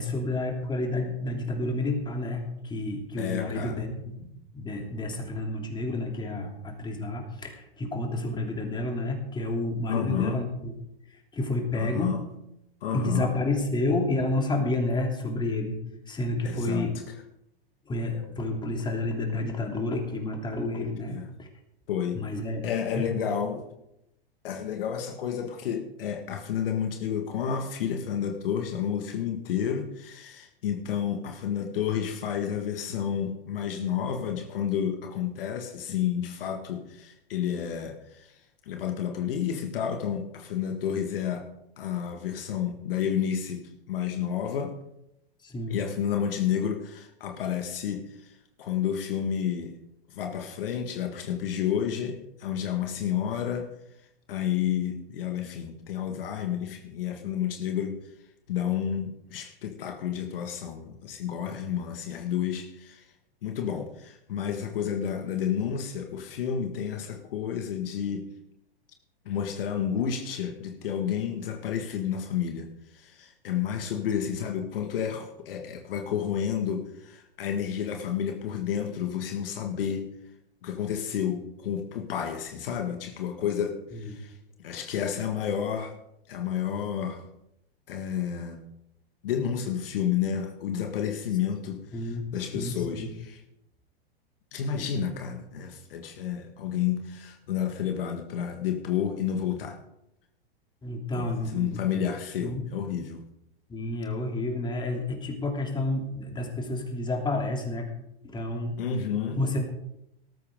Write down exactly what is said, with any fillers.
sobre a época ali da, da ditadura militar, né? Que, que é, o marido cara. de- de- dessa Fernanda Montenegro, né? Que é a atriz lá, que conta sobre a vida dela, né? Que é o marido Aham, dela que foi pego aham, e aham. desapareceu e ela não sabia, né? Sobre ele, sendo que Exato, foi, cara. foi, foi o policial ali da, da ditadura que mataram ele, né? Foi. Mas é, É, é legal. É legal essa coisa porque é, a Fernanda Montenegro com a filha Fernanda Torres, ela o filme inteiro. Então, a Fernanda Torres faz a versão mais nova de quando acontece, assim, de fato, ele é levado pela polícia e tal. Então, a Fernanda Torres é a, a versão da Eunice mais nova. E a sim, Fernanda Montenegro aparece quando o filme vai para frente, vai para os tempos de hoje, onde é uma senhora, aí e ela, enfim, tem Alzheimer, enfim, e a Fernanda Montenegro dá um espetáculo de atuação, assim, igual a irmã, assim, as duas, muito bom. Mas essa coisa da, da denúncia, o filme tem essa coisa de mostrar a angústia de ter alguém desaparecido na família. É mais sobre, assim, sabe, o quanto é, é- é- vai corroendo a energia da família por dentro, você não saber o que aconteceu com o pai, assim, sabe? Tipo, a coisa. sim, Acho que essa é a maior, é a maior denúncia do filme, né? O desaparecimento sim, das sim, pessoas. sim. Você imagina, cara, é, é- é alguém do nada ser levado pra depor e não voltar. Então, Um familiar seu. É horrível. sim, é horrível, né? É, é tipo a questão das pessoas que desaparecem, né? Então, Uhum. você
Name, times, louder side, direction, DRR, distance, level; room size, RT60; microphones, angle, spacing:
voice 1, 0.0-4.3 4.5-10.7 11.3-12.2 12.9-15.8 16.1-17.0 17.9-21.5 22.1-22.7 22.9-23.2 45.4-45.8 74.3-74.4 83.9-84.1 91.9-93.1 94.7-94.9 100.8-101.9 102.4-102.6 103.7-107.9 108.2-108.7 109.4-109.7, left 2 dB, 15° left, 2 dB, 3.1 m, -30 dB
voice 2, 3.2-3.8 9.9-10.5 11.7-12.2 12.8-13.4 16.4-16.9 21.1-21.3 21.9-22.2 22.6-23.6 24.4-38.4 38.7-41.5 41.8-44.8 45.7-49.8 50.1-53.7 54.3-58.0 58.5-63.1 63.4-68.3 69.3-80.1 80.6-85.9 86.3-87.2 87.9-88.6 89.2-93.4 94.5-99.8 101.1-103.2 108.8-109.4, left 8 dB, 65° left, 5 dB, 1.8 m, -30 dB
18.5 x 13.5 x 3.7 m, 0.83 s
hypercardioid pair, 110°, 30 cm